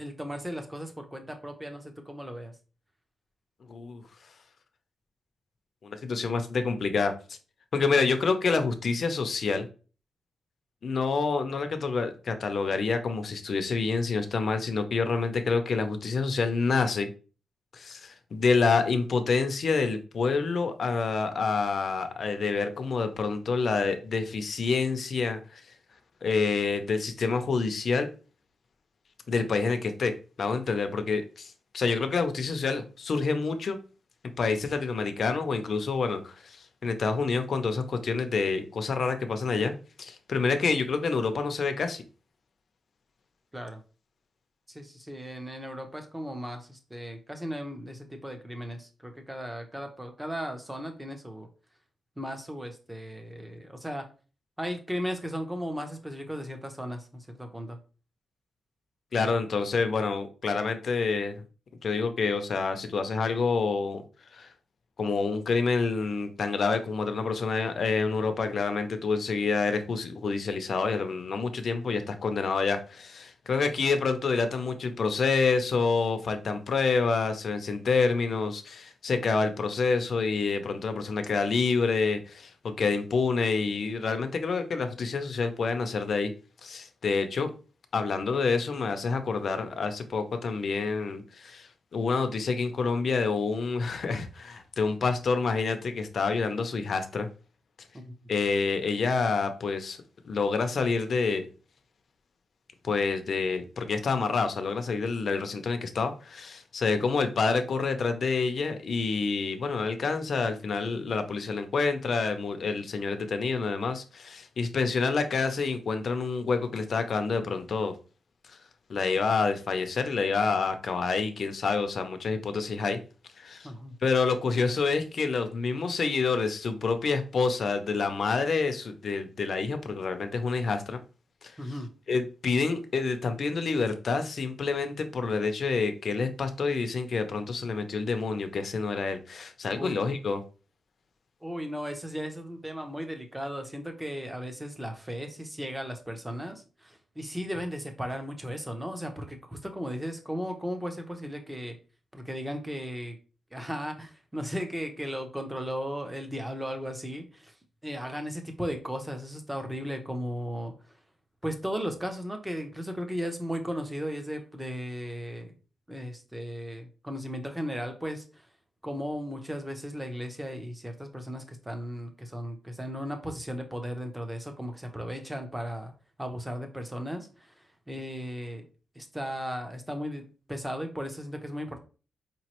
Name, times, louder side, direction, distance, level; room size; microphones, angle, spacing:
voice 1, 0.0-2.5 40.6-40.8 43.5-43.8 44.7-51.5 52.2-54.0 54.6-57.8 59.2-59.3 97.9-98.1 107.0-107.1 123.6-123.9 131.6-131.9 139.8-139.9 141.4-151.7 152.1-153.2 153.5-157.5 157.8-160.7 161.4-165.5 165.9-168.5 168.8-175.9 176.2-178.6 179.0-180.2 180.5-181.8, equal, 5° right, 0.6 m, -36 dB
voice 2, 3.7-4.0 5.8-7.4 7.7-9.7 10.8-17.1 17.7-25.6 26.2-28.1 29.3-33.8 34.4-39.7 40.0-42.0 59.1-61.4 61.8-64.0 64.3-64.5 65.0-86.3 86.6-87.5 87.9-97.3 98.3-100.0 100.2-101.5 102.8-117.9 118.5-118.6 118.9-123.0 123.4-123.7 124.0-131.0 131.4-131.6 132.1-140.4, left 4 dB, 50° left, 0.5 m, -28 dB
4.8 x 3.0 x 2.9 m
wide cardioid pair, 175°, 0 cm